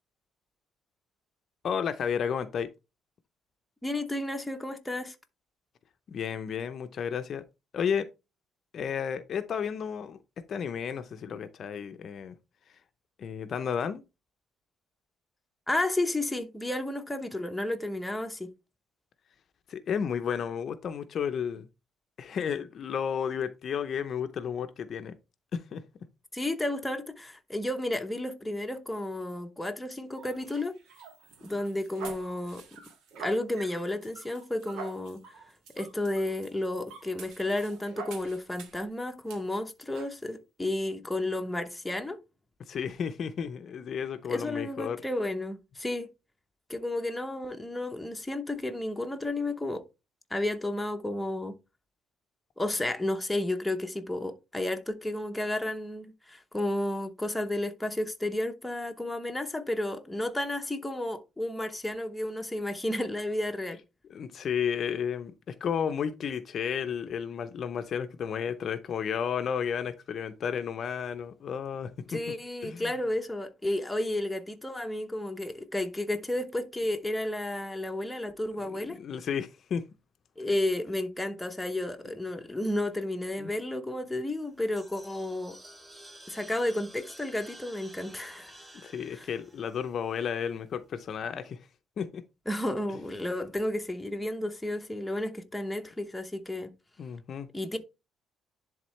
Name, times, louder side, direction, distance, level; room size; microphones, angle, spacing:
voice 1, 1.6-2.7 6.1-7.4 7.7-8.1 8.7-10.2 10.5-12.3 13.2-14.0 19.7-21.7 22.2-25.2 25.5-25.8 42.7-45.0 64.1-72.2 72.6-72.8 78.7-79.8 83.4-83.5 88.8-91.6 92.0-92.2 97.0-97.5, left 7 dB, 50° left, 0.6 m, -32 dB
voice 2, 3.8-5.1 15.7-18.5 26.3-30.7 31.4-32.6 33.2-35.2 35.8-42.2 44.3-46.1 46.7-49.8 50.3-51.6 52.6-63.8 72.1-79.0 80.4-85.6 86.3-88.5 89.1-89.3 92.5-96.7 97.5-97.8, left 1 dB, 5° left, 0.8 m, -32 dB
sound 1, 30.2-38.9 39.3-39.4 39.9-40.1, right 5 dB, 80° right, 1.4 m, -46 dB
sound 2, 84.4-90.6, right 1 dB, 15° right, 2.4 m, -52 dB
10.5 x 3.6 x 3.1 m
cardioid pair, 130°, 0 cm